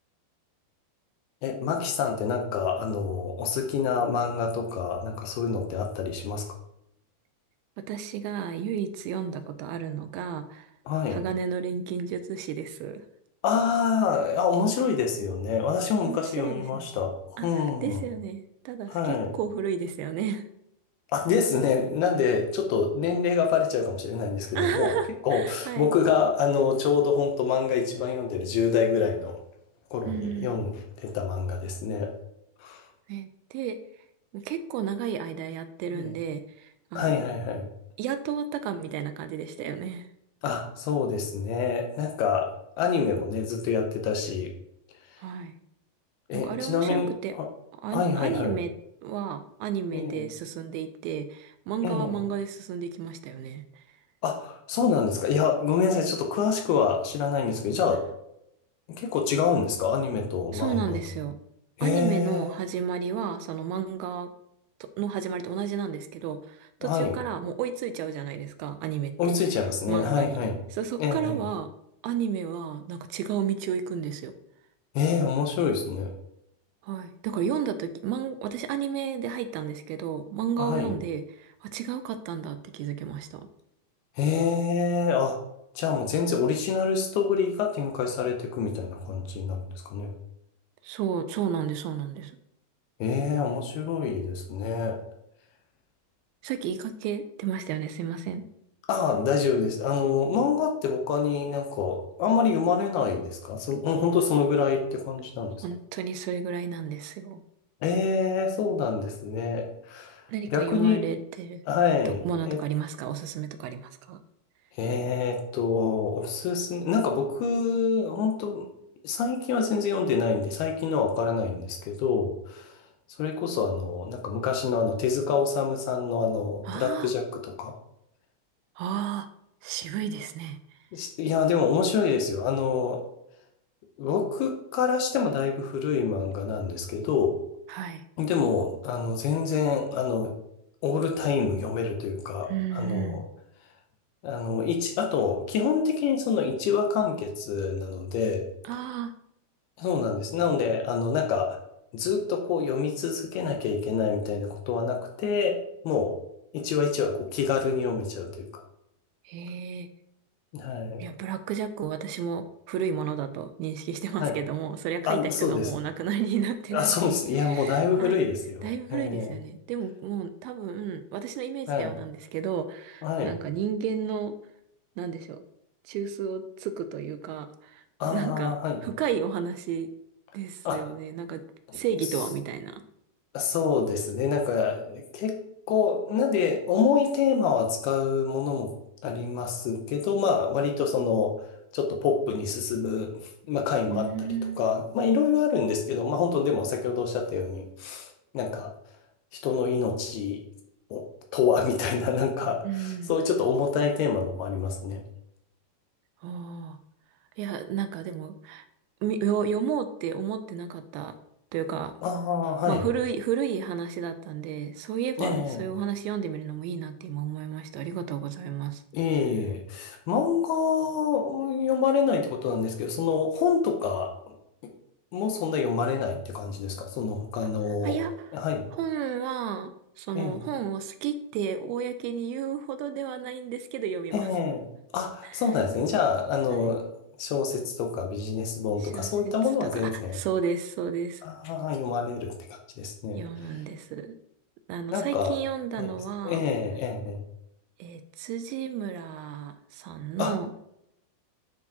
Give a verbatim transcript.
え、マキさんってなんか、あの、お好きな漫画とか、なんかそういうのってあったりしますか？私が唯一読んだことあるのが、はい。鋼の錬金術師です。あーあ、面白いですよね。私も面昔読み白いですね。ました。うあ、ですよん。ね。ただ結構はい。古いですよね。あ、ですね。なんで、ちょっと年齢がバレちゃうかもしれないんですけども、結構はい。僕が、あの、ちょうど本当漫画一番読んでるじゅう代ぐらいのう頃に読ん。んでた漫画ですね。ね、で、結構長い間やってるんで、あはいはいはの、い。やっと終わったかみたいな感じでしたよね。あ、そうですね。なんか、アニメもね、ずっとやってたし、はい。なんかあえ、れ面ちなみに、あ、白くて、ア、はいはアニいはい。メはアニメでえ進んでいって、漫え画は漫画でえ進んでいきましたよね。あ、そうなんですか。いや、ごめんなさい。ちょっと詳しくは知らないんですけど、じゃあ、結構違うんですかアニメとそうなんで漫画って。すよ。アニメのえ始まりは、その漫画との始まりと同じなんですけど、途中かえはい。らもう追いついちゃうじゃないですか、アニメっ追いついて。ちゃいますね。漫画に。はいはい。そ、そっからえは、アニメはなんか違う道を行くんですよ。えええ面白いですね。はい。だから読んだ時、漫私アニメで入ったんですけど、漫画を読んはい。で、あ、違うかったんだって気づきました。ええあ、じゃあもう全然オリジナルストーリーが展開されていくみたいな感じになるんですかね。そう、そうなんです、そうなんです。ええ面白いですね。さっき言いかけてましたよね、すいません。ああ、大丈夫です。あの、漫画って他になんか、あんまり読まれないですか？そ、本当そのぐらいって感じなんですか？本当にそれぐらいなんですよ。ええそうなんですね。何か読まれ逆に、てると、はい。ものとかありえ、ますか？おすすめとかありますか？えーっと、おすすめ、なんか僕、本当最近は全然読んでないんで、最近のはわからないんですけど、それこそあの、なんか昔のあの、手塚治虫さんのあの、ブラックジャッあクとか、あ、ああ、渋いですね。しいや、でも面白いですよ。あの、僕からしてもだいぶ古い漫画なんですけど、はい。でも、あの、全然、あの、オールタイム読めるといううんか、あの、うん。あの、一、あと、基本的にその一話完結なので、あそうなんです。なので、あの、なんか、ずっとこう読み続けなきゃいけないみたいなことはなくて、もう、一話一話こう気軽に読めちゃうというか。あ、へえ。いや、はい。ブラックジャック私も古いものだと認識してまはい。すけども、それは書いたあ、人がもうお亡そうです。くなりになってあ、るんで。そうです。いや、もうだいぶはい。古いですよ。だいぶ古いですよえね。でももう多分、私のイメーえはい。ジではなんですけど、なんかはい。人間の、なんでしょう、中枢をつくというか、あなんあ、かはい。深いお話ですよあ、ね。なんか正義とはみたいな。そうですね。なんか、結構、なんで、重いテーマを扱うものもありますけど、まあ、割とその、ちょっとポップに進む、まあ、回うーもあったりとん。か、まあ、いろいろあるんですけど、まあ、本当でも先ほどおっしゃったように、なんか、人の命をとは、みたいな、なんうか、そういうちょっん。と重たいテーマもありますね。ああ。いや、なんかでも、みよ読もうって思ってなかったというか、ああ、はまあ古い。い、古い話だったんで、そういえばそういうおええ話読んでみるのもいいなって今思いました。ありがとうございます。ええ漫画読まれないってことなんですけど、その本とかもそんな読まれないって感じですか？その他あ、いや、の、はい。本は、その本をええ好きって公に言うほどではないんですけど読みえます。えあ、そうなんですね。じゃあ、あはい。の、小説とかビジネス本とか小そういったものは説とか、あ、そ全然、うです、そうです。ああ、読まれるって感じですね。読むんです。あの、なん最近読か、んだのないです。ええは、えええええー辻村さんあ、の、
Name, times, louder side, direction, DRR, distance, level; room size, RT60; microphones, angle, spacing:
voice 1, 1.4-6.5 10.9-11.2 13.4-18.0 18.9-19.3 21.1-25.0 25.2-29.4 29.9-32.1 32.6-32.8 35.9-36.1 36.9-37.7 40.4-42.5 42.8-44.5 46.3-47.5 47.9-48.6 49.9-50.3 51.8-52.2 54.2-58.1 58.9-60.8 61.8-62.5 66.8-67.2 69.2-70.6 71.0-71.4 75.0-76.1 80.6-80.9 84.2-85.4 85.8-90.1 93.0-95.0 98.9-105.5 107.8-110.2 110.5-111.1 111.7-112.6 114.8-118.7 119.0-122.7 123.2-127.8 130.9-133.0 134.0-137.4 138.2-140.3 140.8-143.2 144.2-148.5 149.8-151.6 151.9-155.6 155.8-156.2 156.5-158.6 160.5-161.0 164.2-164.3 165.1-165.7 166.7-169.3 171.7-172.0 173.0-173.3 178.0-178.8 180.7-180.8 181.7-181.8 183.3-185.4 185.7-188.7 189.0-191.4 191.7-194.3 194.6-198.7 199.4-200.4 200.9-201.1 201.3-205.0 212.0-212.8 215.2-215.6 218.9-224.4 225.1-228.0 228.3-228.7 230.2-230.4 234.1-234.7 234.9-236.9 237.2-240.2 241.2-243.2 244.9-245.4 245.8-245.9 246.2-247.2 250.2-250.3, left 6 dB, 80° left, 3 dB, 2.5 m, -26 dB
voice 2, 7.9-10.7 11.1-13.0 16.0-16.9 17.4-20.4 24.6-25.9 30.1-30.5 33.1-33.8 34.3-37.2 38.0-40.1 45.2-45.5 46.3-47.3 47.8-48.7 49.0-53.8 60.5-61.4 61.8-64.3 65.0-69.4 69.9-70.4 70.7-71.7 72.0-74.3 76.8-83.5 90.8-92.3 96.4-98.4 105.6-107.4 110.3-111.6 112.1-114.2 126.7-127.1 128.8-129.3 129.6-130.6 137.7-138.0 142.5-143.2 148.6-149.1 159.3-159.9 161.0-166.9 167.5-168.3 168.6-174.3 175.0-175.4 175.9-177.8 178.1-178.5 178.8-179.9 180.3-181.4 181.7-182.8 193.9-194.7 202.6-203.2 206.2-206.8 207.4-208.6 209.0-211.1 211.5-211.9 212.7-218.8 227.8-228.1 228.8-229.7 230.0-234.3 235.2-235.4 236.5-236.8 238.8-239.3 239.6-241.2 243.1-244.2 244.7-246.4 247.8-250.5, right 8 dB, 85° right, 9 dB, 2.2 m, -32 dB
9.4 x 4.4 x 2.8 m, 0.78 s
omnidirectional pair, 4.9 m